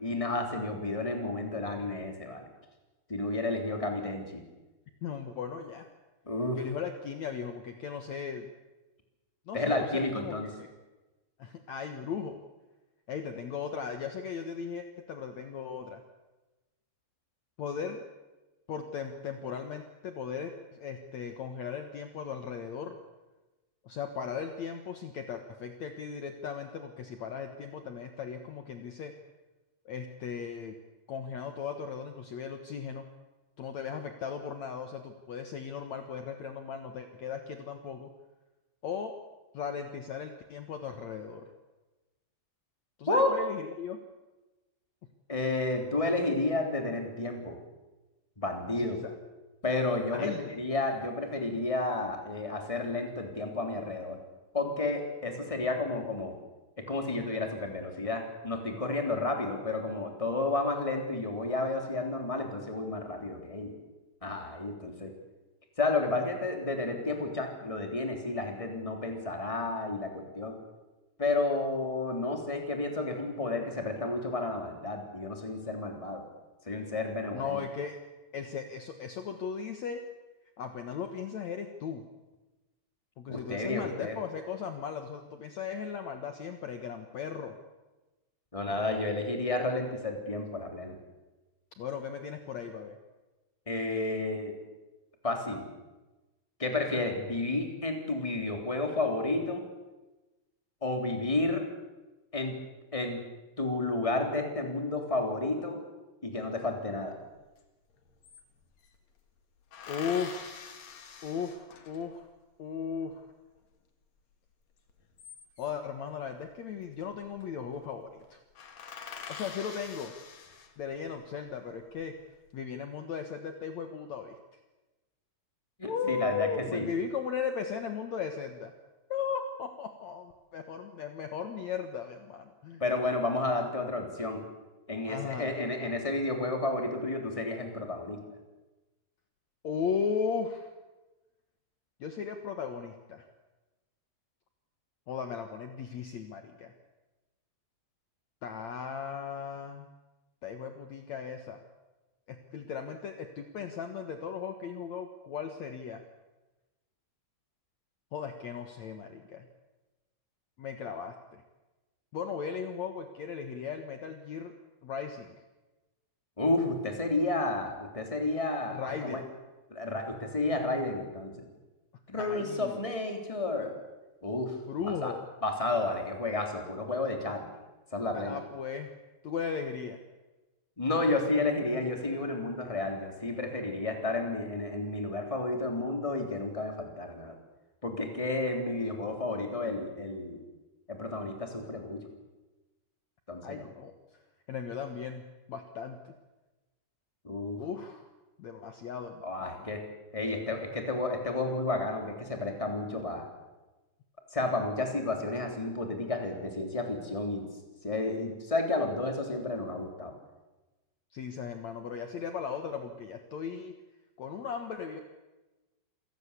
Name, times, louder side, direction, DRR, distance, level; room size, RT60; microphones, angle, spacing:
voice 1, 0.0-2.4 3.1-4.4 6.3-6.6 9.5-10.5 43.1-43.3 45.3-47.6 48.4-49.0 49.6-54.2 54.5-56.4 56.8-63.7 64.2-65.1 65.8-70.6 71.2-76.2 76.6-77.6 83.3-84.2 88.5-91.0 93.7-94.5 95.2-95.7 96.6-99.6 100.8-101.6 102.3-102.5 102.9-103.2 103.6-105.8 106.2-107.2 125.8-126.9 132.8-134.4 134.9-138.2 166.4-169.2 169.7-171.5 172.1-173.7 174.2-175.1 175.4-177.5 177.9-178.4 180.8-187.3 187.8-190.4 190.9-192.1 193.3-193.7 197.2-197.6 199.2-199.8 200.1-203.2 204.3-207.4 207.8-210.1, left 2 dB, 10° left, 4 dB, 2.6 m, -31 dB
voice 2, 5.0-5.9 6.5-8.5 9.5-10.7 11.4-12.4 13.1-16.0 17.6-18.0 18.7-23.0 23.8-29.1 29.8-30.8 31.1-33.0 33.6-38.1 38.8-39.2 39.5-41.5 43.0-44.0 48.8-49.1 50.1-50.5 77.3-78.0 78.3-80.1 80.6-82.0 83.2-87.6 91.8-93.0 109.9-110.5 111.2-112.3 112.6-113.3 115.6-118.4 119.3-120.1 120.8-122.2 122.5-124.3 125.8-128.7 129.1-132.8 135.1-135.5 139.6-140.7 142.0-143.2 145.1-146.7 148.4-149.9 150.4-151.6 152.3-156.0 158.1-159.4 160.6-161.4 162.1-164.5 164.8-165.3 168.7-169.2 172.2-172.8 174.7-175.3 178.1-178.9 179.2-180.0 193.4-193.9 194.5-196.1 197.6-198.1 198.4-199.7 211.1-213.7 214.2-215.0, left 7 dB, 75° left, 7 dB, 1.6 m, -37 dB
portress octava, 107.6-107.7 107.9-109.0 109.7-112.2 114.9-115.9 117.0-117.4 117.7-117.9 118.2-118.3 118.6-121.1 121.7-122.3, left 6 dB, 50° left, 2.4 m, -46 dB
27.5 x 17.5 x 8.3 m, 1.1 s
omnidirectional pair, 5.4 m